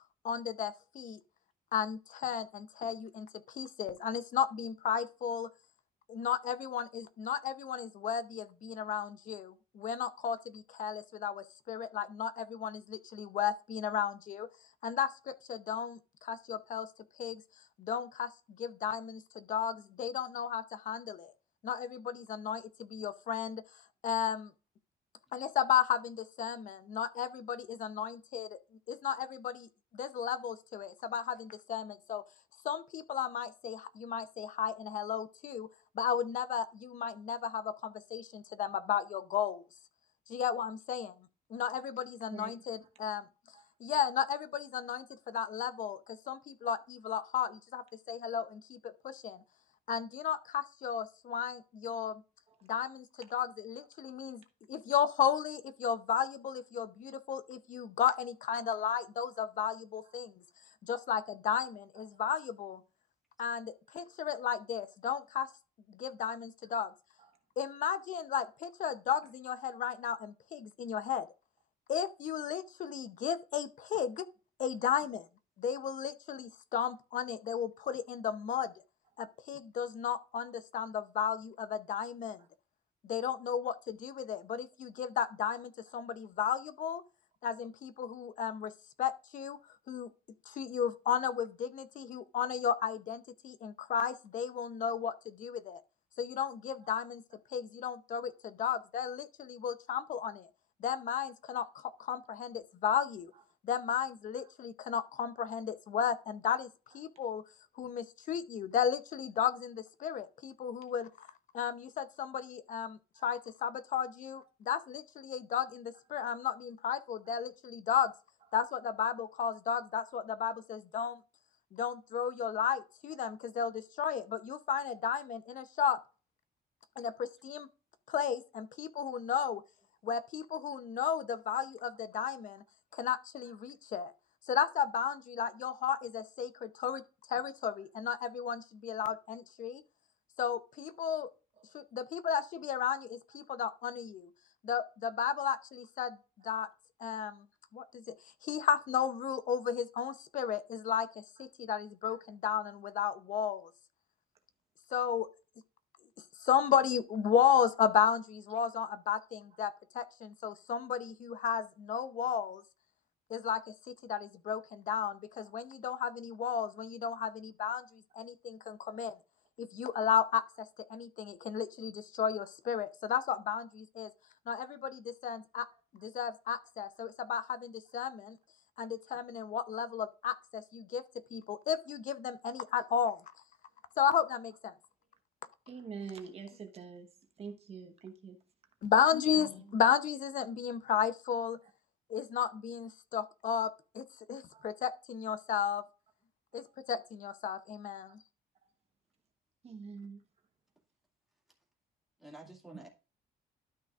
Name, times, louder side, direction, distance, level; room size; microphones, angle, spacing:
voice 1, 0.2-1.2 1.7-5.5 6.1-14.5 14.8-16.9 17.2-17.4 17.8-21.3 21.6-23.6 24.0-24.5 25.3-28.6 28.9-29.7 29.9-32.2 32.6-35.7 35.9-39.6 40.3-41.1 41.5-43.3 43.8-49.4 49.9-52.2 52.6-54.4 54.7-60.3 60.8-62.8 63.4-65.5 65.9-66.9 67.6-71.3 71.9-74.3 74.6-75.2 75.6-78.7 79.2-82.4 83.0-87.0 87.4-88.7 89.0-89.6 89.9-90.1 90.5-95.8 96.2-97.2 97.5-100.5 100.8-103.3 103.6-107.4 107.8-111.3 111.5-118.1 118.5-121.2 121.7-126.0 127.0-127.7 128.1-129.6 130.0-132.6 132.9-134.1 134.5-137.0 137.3-139.8 140.4-141.3 141.7-144.3 144.6-146.2 146.4-146.7 147.0-147.4 147.7-148.1 148.4-153.7 154.9-155.3 156.2-162.6 163.3-167.8 168.1-169.1 169.6-170.4 170.9-174.1 174.5-175.7 175.9-178.4 178.8-181.0 181.3-183.2 184.0-184.7 188.8-191.6 192.1-195.8 196.5-198.2, left 8 dB, 50° left, 0.7 m, -34 dB
voice 2, 185.7-187.1 187.4-188.4 194.5-194.7 196.5-196.7 199.6-200.2, right 5 dB, 35° right, 1.1 m, -46 dB
voice 3, 189.4-189.8 202.2-202.9, right 2 dB, ahead, 2.2 m, -52 dB
12.5 x 5.9 x 2.4 m
cardioid pair, 180°, 17 cm